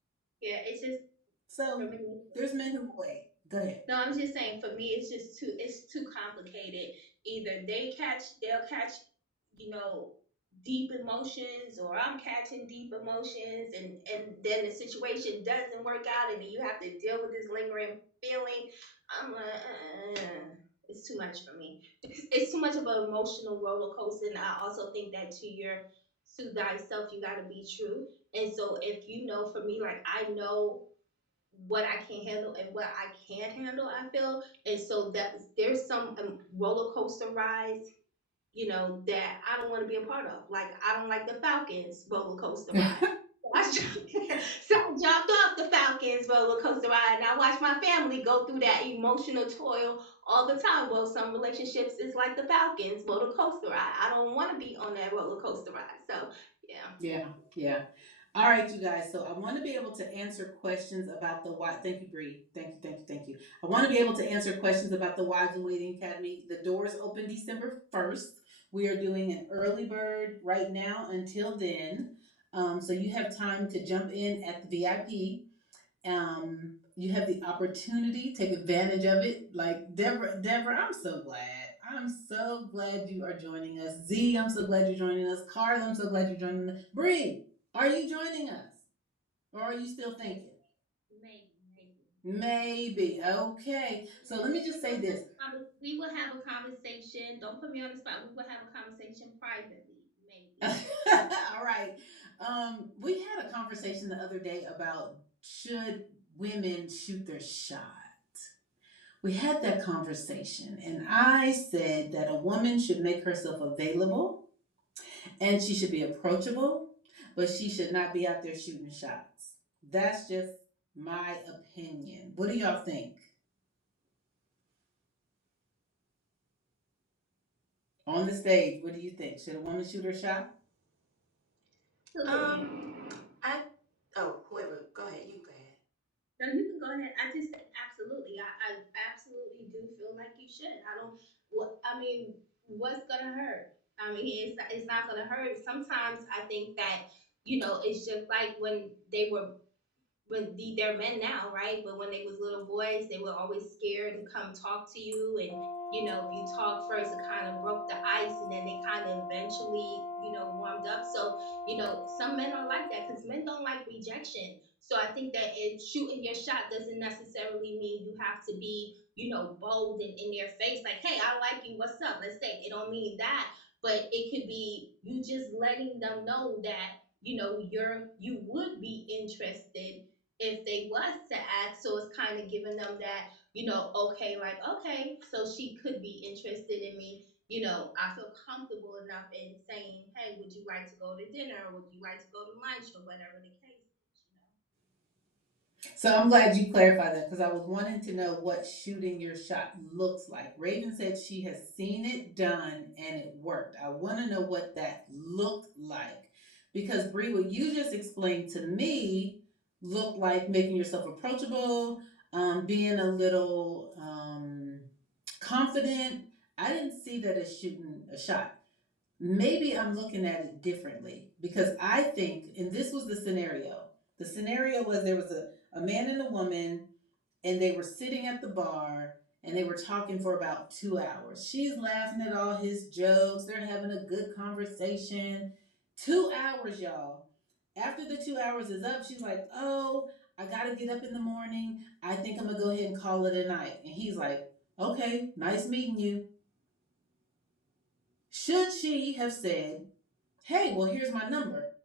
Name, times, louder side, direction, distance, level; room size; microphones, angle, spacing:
voice 1, 0.4-0.9 1.8-2.4 3.9-9.0 9.5-10.1 10.5-17.9 18.2-20.6 20.9-21.7 22.1-25.8 26.4-28.0 28.3-30.8 31.5-37.8 38.5-43.0 43.4-56.9 90.2-90.4 91.1-91.9 94.7-95.0 95.4-100.0 100.2-100.5 132.1-133.3 136.4-137.4 137.7-141.1 141.5-142.3 142.6-143.6 144.0-147.0 147.5-149.5 150.3-155.6 155.9-164.6 164.9-168.9 169.2-176.9 177.2-180.0 180.4-187.2 187.5-193.8, right 2 dB, 55° right, 3.6 m, -34 dB
voice 2, 2.4-3.2 3.5-3.8 42.7-42.9 44.3-44.5 57.0-57.3 57.6-72.0 72.5-75.4 76.0-76.7 77.0-87.3 87.7-88.6 89.5-90.3 92.2-95.2 100.6-105.1 105.4-106.0 106.3-108.1 108.4-108.5 108.9-114.3 115.0-116.8 117.1-119.2 119.8-120.4 121.0-123.1 128.1-130.4 195.8-209.3 209.8-211.9 212.3-214.8 215.4-216.2 216.6-218.5 219.2-223.8 224.2-225.4 225.7-226.8 227.4-229.1 229.4-235.4 236.0-237.2 237.8-240.0 240.4-241.8 242.0-244.4 244.8-246.2 248.3-249.8 250.4-251.6, right 1 dB, 30° right, 1.7 m, -32 dB
voice 3, 132.2-132.7 133.4-133.6 134.1-135.7, right 3 dB, 70° right, 2.9 m, -36 dB
Brass instrument, 155.5-163.2, left 2 dB, 35° left, 0.7 m, -39 dB
9.5 x 8.2 x 2.6 m
head